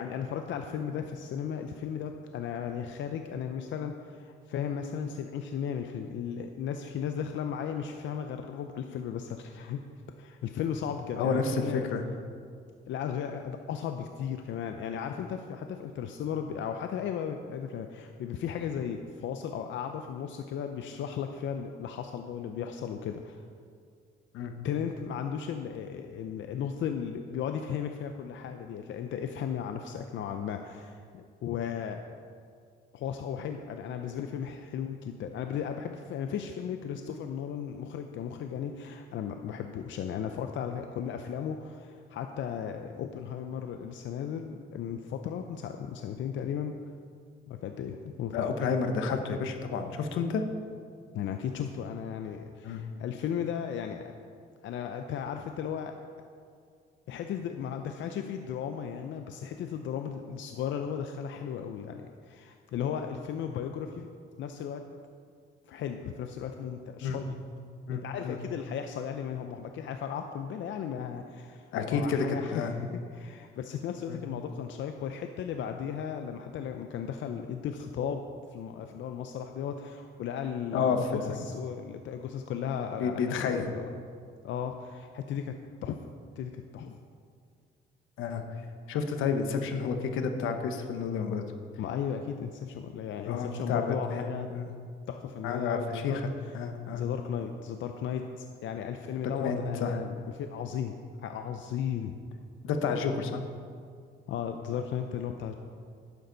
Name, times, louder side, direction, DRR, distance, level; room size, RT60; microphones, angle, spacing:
voice 1, 0.0-9.8 10.2-11.9 12.9-23.4 24.6-32.0 32.9-46.8 47.5-48.4 51.1-54.2 54.6-56.0 57.1-64.1 64.4-64.9 65.7-67.4 67.9-78.2 78.5-83.9 84.4-85.5 85.8-86.0 86.4-87.0 91.8-94.5 95.1-96.6 96.9-100.9 101.2-102.2 104.3-105.5, left 8 dB, 75° left, 6 dB, 0.6 m, -35 dB
voice 2, 11.2-12.0 24.3-24.5 48.3-50.4 52.6-52.8 67.0-67.2 67.9-68.4 71.7-72.7 74.1-74.2 80.7-81.3 83.0-83.7 88.2-88.4 88.9-91.4 93.3-94.7 95.4-96.3 96.5-97.1 99.4-100.0 102.6-103.4, left 5 dB, 90° left, 6 dB, 1.0 m, -30 dB
11.5 x 9.8 x 4.0 m, 2.2 s
cardioid pair, 90°, 20 cm